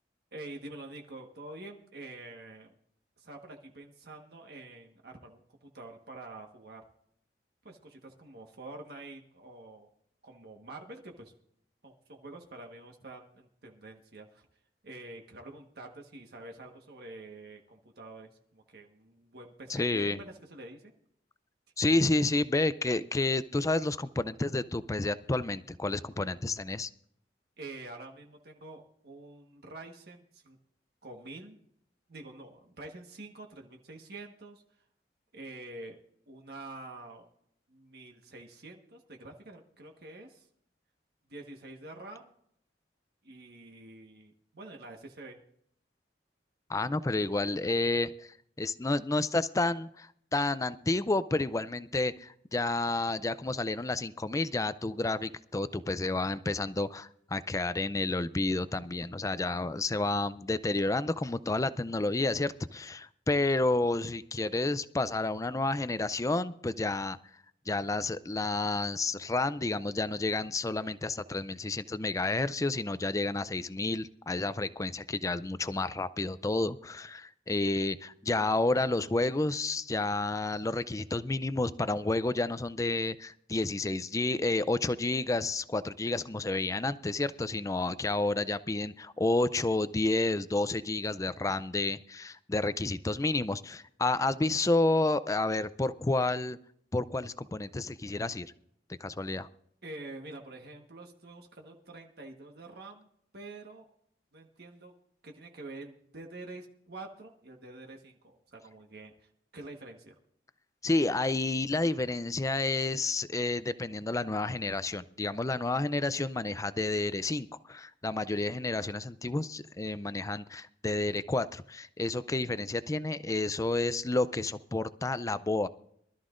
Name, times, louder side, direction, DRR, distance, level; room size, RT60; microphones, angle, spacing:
voice 1, 0.3-2.7 3.2-6.8 7.6-9.9 10.2-11.3 11.8-14.4 14.8-20.9 27.6-30.6 31.0-31.6 32.1-34.6 35.3-36.0 36.3-37.3 37.7-40.5 41.3-42.3 43.2-45.4 99.8-103.1 103.3-103.9 104.3-104.9 105.2-110.1, right 2 dB, 60° right, 2 dB, 1.4 m, -47 dB
voice 2, 19.7-20.2 21.8-26.9 46.7-67.2 67.7-96.6 96.9-98.5 99.0-99.5 110.8-125.7, left 2 dB, 20° left, 14 dB, 0.4 m, -30 dB
23.5 x 13.0 x 2.6 m, 0.68 s
head